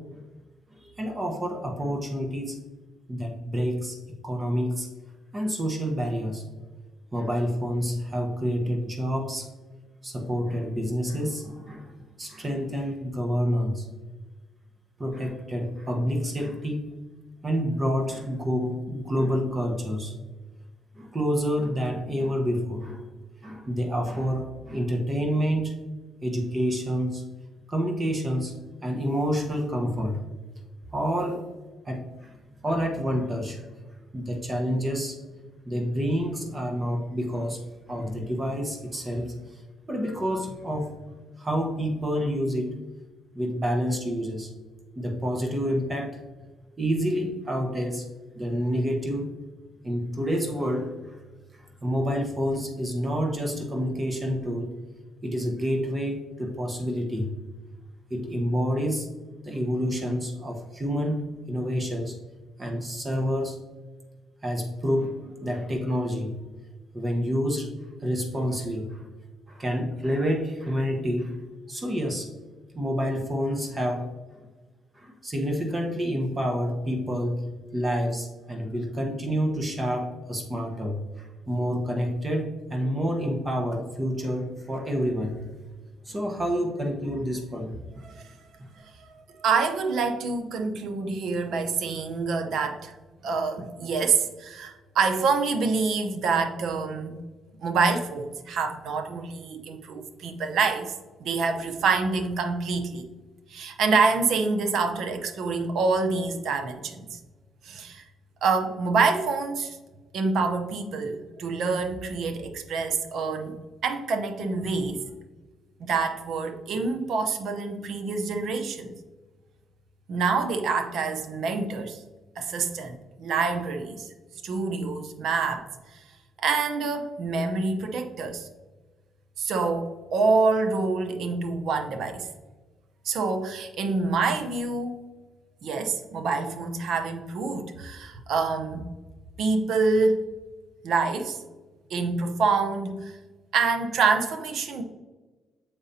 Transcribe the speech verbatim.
and offer opportunities that breaks economics and social barriers. Mobile phones have created jobs, supported businesses, strengthened governance, protected public safety, and brought go- global cultures closer than ever before. They offer entertainment, educations, communications, and emotional comfort, all at, all at one touch. The challenges they bring are not because of the device itself, but because of how people use it with balanced uses. The positive impact easily outweighs the negative in today's world. Mobile phones is not just a communication tool, it is a gateway to possibility. It embodies the evolutions of human innovations and serves as proof that technology, when used responsibly, can elevate humanity. So, yes, mobile phones have significantly empowered people's lives and will continue to shape a smarter, more connected, and more empowered future for everyone. So, how you conclude this point? I would like to conclude here by saying uh, that uh, yes, I firmly believe that um, mobile phones have not only improved people's lives, they have refined them completely. And I am saying this after exploring all these dimensions. Uh, mobile phones empower people to learn, create, express, earn, and connect in ways that were impossible in previous generations. Now they act as mentors, assistant, libraries, studios, maps, and uh, memory protectors. So, all rolled into one device. So, in my view, yes, mobile phones have improved um, people lives in profound and transformation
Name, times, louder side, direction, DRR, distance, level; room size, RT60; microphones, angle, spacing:
voice 1, 0.8-2.6 3.1-4.0 4.2-4.9 5.3-6.4 7.1-9.5 10.0-13.9 15.0-16.8 17.4-20.2 21.0-23.1 23.4-25.7 26.2-27.2 27.7-28.5 28.8-30.2 30.9-31.4 31.8-32.3 32.6-33.6 34.1-35.2 35.7-37.6 37.9-39.6 39.9-40.9 41.4-42.8 43.3-44.5 45.0-46.2 46.8-48.0 48.3-49.3 49.8-51.2 51.5-54.7 55.2-57.3 58.1-59.1 59.4-62.1 62.6-63.6 64.4-66.4 66.9-67.7 68.0-69.1 69.5-71.4 71.7-72.3 72.7-74.1 74.9-77.4 77.7-85.4 86.0-88.0 88.6-88.7, equal, 25° right, 1 dB, 1.1 m, -28 dB
voice 2, 89.4-92.9 93.2-97.1 97.6-100.9 101.2-103.1 103.5-107.2 107.6-108.0 108.4-109.8 110.1-113.6 113.8-115.0 115.8-118.9 120.1-122.0 122.4-124.1 124.4-125.7 126.4-128.5 129.4-132.3 133.0-135.0 135.6-138.9 139.4-140.2 140.8-141.4 141.9-143.2 143.5-144.8, right 4 dB, 70° right, 7 dB, 0.7 m, -26 dB
7.0 x 4.9 x 2.8 m, 1.3 s
cardioid pair, 90°, 0 cm